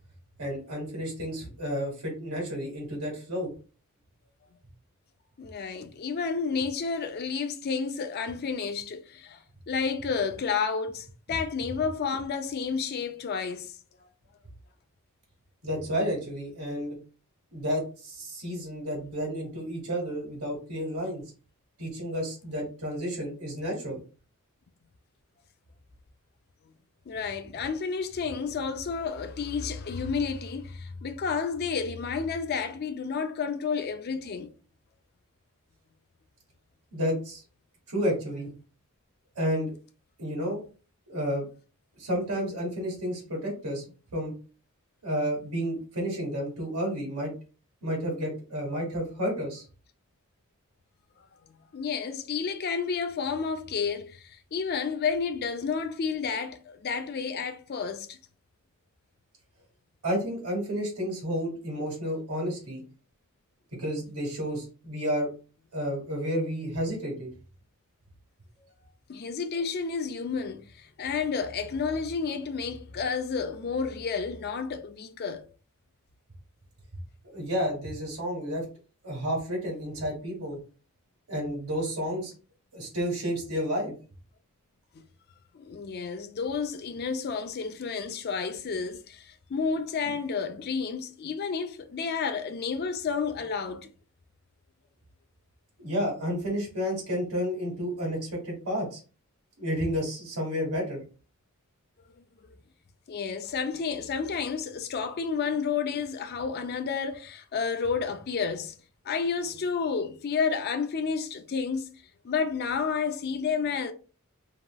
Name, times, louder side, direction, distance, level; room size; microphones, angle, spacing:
voice 1, 0.4-3.5 15.6-17.0 17.5-21.2 21.8-24.0 36.9-37.4 37.9-38.5 39.3-39.7 40.2-40.6 41.1-41.4 42.0-43.8 44.1-44.3 45.0-47.3 47.8-49.6 60.0-62.8 63.8-65.3 65.7-67.3 77.2-78.6 79.0-80.6 81.3-82.3 82.7-83.9 95.8-99.0 99.6-101.0, equal, 85° right, 1.3 m, -31 dB
voice 2, 5.4-14.1 27.1-34.5 51.7-58.2 69.1-75.5 84.9-85.0 85.6-93.9 102.4-102.5 103.1-108.8 109.0-111.9 112.2-113.9, left 5 dB, 45° left, 0.4 m, -31 dB
2.9 x 2.8 x 2.2 m
head